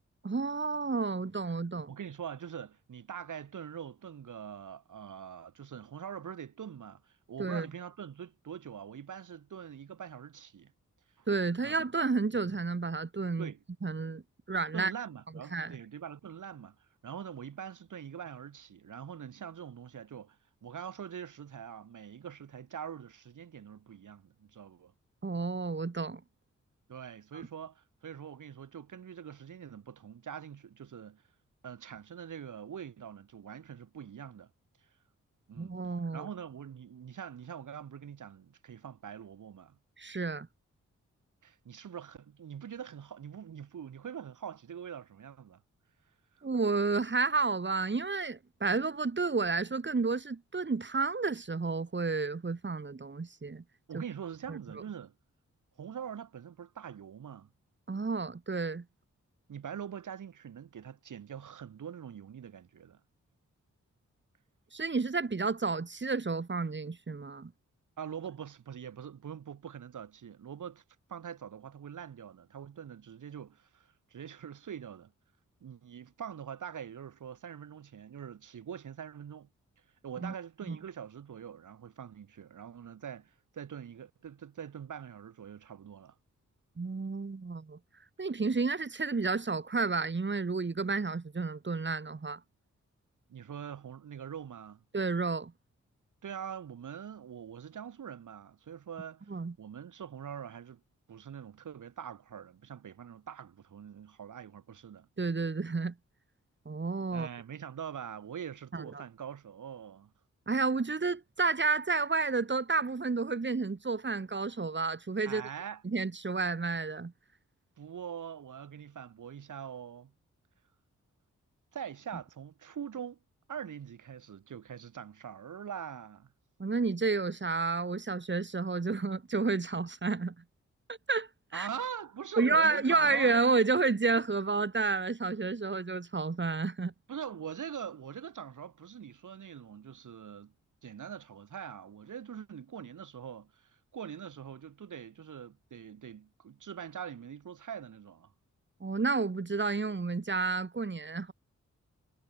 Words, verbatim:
哦，我懂我懂。我跟你说啊，就是你大概炖肉炖个呃，就是红烧肉不是得炖吗？我不知道你对平常炖多多久啊，我一般是炖一个半小时起。对，它要嗯，炖很久才能把它炖对，成软烂炖烂嘛，然后状态。得得把它炖烂嘛。然后呢，我一般是炖一个半小时起。然后呢，像这种东西啊，就我刚刚说的这些食材啊，每一个食材加入的时间点都是不一样的，你知道不？哦，我懂。对，所以说，所以说我跟你说，就根据这个时间点的不同，加进去就是呃产生的这个味道呢，就完全是不一样的。嗯，然哦，后呢，我你你像你像我刚刚不是跟你讲可以放白萝卜吗？是。你是不是很你不觉得很好？你不你不你会不会很好奇这个味道是什么样子啊？我还好吧，因为白萝卜对我来说更多是炖汤的时候会会放的东西，就我跟你说是这样子的，就肉。是红烧肉它本身不是大油吗？哦，对。你白萝卜加进去能给它减掉很多那种油腻的感觉的。所以你是在比较早期的时候放进去吗？啊，萝卜不是不是也不是不用不不可能早期，萝卜放太早的话它会烂掉的，它会炖的直接就直接就是碎掉的。你放的话大概也就是说三十分钟前，就是起锅前三十分钟，我大概是炖一个小时左右，然后会放进去，然后呢再再炖一个再再再炖半个小时左右差不多了。哦，那你平时应该是切的比较小块吧？因为如果一个半小时就能炖烂的话，你说红那个肉吗？对肉。对啊，我们我我是江苏人嘛，所以说嗯，我们吃红烧肉还是不是那种特别大块儿的，不像北方那种大骨头那种好大一块儿，不是的。对对对。哦，哎，没想到吧，我也是做看到。饭高手。哎呀，我觉得大家在外的都大部分都会变成做饭高手吧，除非真的是哎，天天吃外卖的。不哦，我要给你反驳一下哦，在下从初中二年级开始就开始掌勺儿啦。哦那你这有啥？我小学时候就就会炒饭了。啊，不是我幼儿我这个掌勺儿幼儿园我就会煎荷包蛋了，小学时候就炒饭。不是我这个我这个掌勺不是你说的那种，就是简单的炒个菜啊，我这就是你过年的时候，过年的时候就都得就是得得置办家里面的一桌菜的那种啊。哦，那我不知道，因为我们家过年好。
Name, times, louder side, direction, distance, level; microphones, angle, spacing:
voice 1, 0.2-1.9 7.4-7.7 11.3-13.5 13.8-14.2 14.5-14.9 15.5-15.7 25.2-26.2 35.6-36.3 40.0-40.5 46.4-53.6 53.9-54.0 54.5-54.6 57.9-58.8 64.7-67.5 80.2-80.3 80.7-80.8 86.8-87.8 88.2-92.4 94.9-95.5 99.3-99.5 105.2-105.9 106.7-107.3 108.7-109.0 110.5-115.4 115.8-117.1 126.6-130.3 130.9-131.7 132.4-136.9 148.8-151.3, right 4 dB, 40° right, 2.3 m, -31 dB
voice 2, 1.9-10.7 11.2-11.3 11.6-11.8 13.4-13.6 14.7-16.8 17.0-24.9 26.9-31.2 31.6-34.5 35.5-35.8 36.1-39.8 41.4-45.6 46.4-46.5 53.9-55.1 55.8-57.5 59.5-63.0 68.0-70.8 71.1-75.1 75.6-79.5 80.0-86.1 93.3-94.8 96.2-100.8 101.1-105.1 107.1-110.1 115.2-115.8 117.8-120.1 121.7-123.2 123.5-126.3 131.5-133.3 137.1-140.5 140.8-148.3, right 8 dB, 85° right, 4.9 m, -43 dB
cardioid pair, 50°, 30 cm